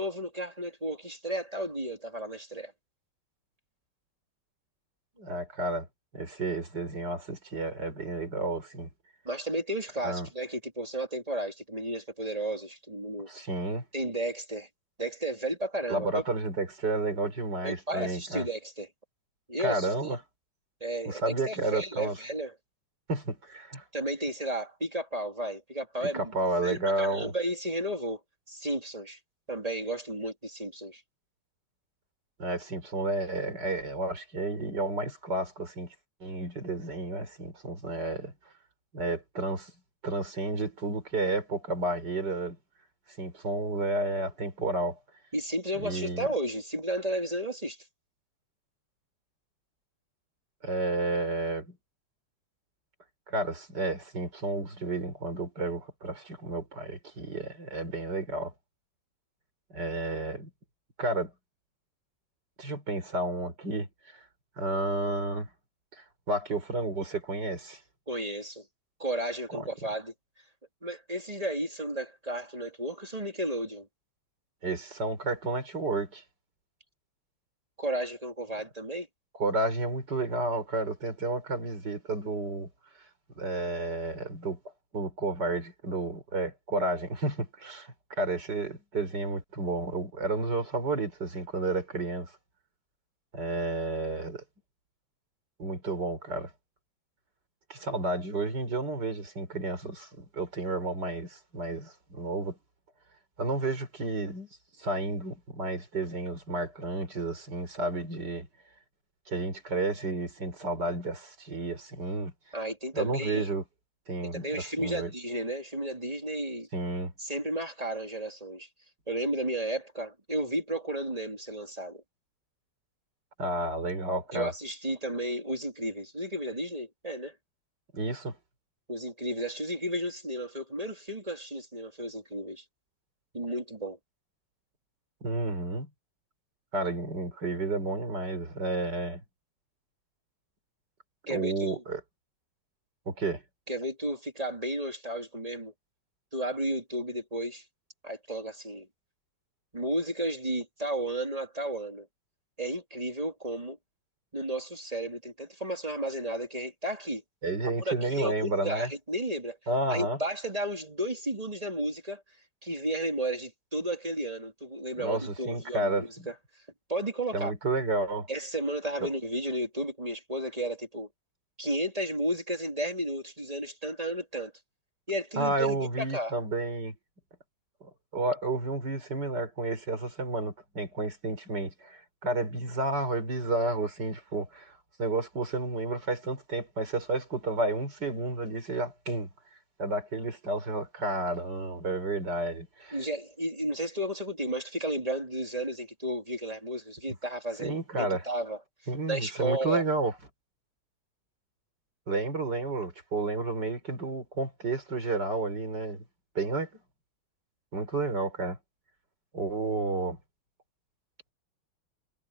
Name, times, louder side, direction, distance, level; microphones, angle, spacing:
voice 1, 0.0-2.7 9.2-13.3 13.9-14.7 15.0-16.2 17.6-18.9 19.5-19.9 20.8-22.5 23.9-26.3 26.6-28.2 28.5-29.2 29.5-31.0 45.3-47.8 68.1-68.6 69.0-70.1 70.8-73.9 77.8-79.1 112.5-113.5 114.3-116.7 117.2-118.7 119.1-122.0 124.3-127.4 128.9-132.6 133.3-134.0 141.3-141.8 143.7-145.7 146.3-147.6 148.0-148.9 149.7-152.1 152.6-153.8 154.3-157.2 157.8-159.6 159.9-162.2 162.6-166.3 166.9-167.5 168.3-171.1 171.6-174.5 175.1-176.4 192.9-198.6 199.1-199.8, right 1 dB, 15° right, 4.0 m, -33 dB
voice 2, 5.2-5.9 6.1-8.9 10.0-10.3 13.3-13.9 15.9-18.5 19.6-20.2 21.1-22.2 23.1-23.8 26.0-27.3 32.4-35.9 36.2-38.3 38.9-39.7 40.0-42.6 43.2-45.0 45.8-46.3 50.6-51.8 53.3-58.5 59.7-60.5 61.0-61.3 62.6-63.9 64.6-65.5 66.0-67.8 69.5-69.6 74.6-76.2 79.4-82.7 83.4-84.6 84.9-92.3 93.3-94.4 95.6-96.5 97.7-102.6 103.4-104.5 104.8-108.5 109.3-112.3 112.9-113.6 114.1-115.1 116.7-117.1 123.4-124.5 127.9-128.4 135.2-135.9 136.7-139.2 141.3-142.0 143.1-143.4 157.4-158.9 159.7-160.2 165.0-166.3 167.3-168.3 169.0-169.1 175.4-177.0 177.8-189.3 189.8-193.0 197.6-198.3 198.9-200.1 202.1-206.0 206.4-206.8 207.7-208.6 209.3-210.2, right 2 dB, 55° right, 5.6 m, -31 dB
omnidirectional pair, 2.3 m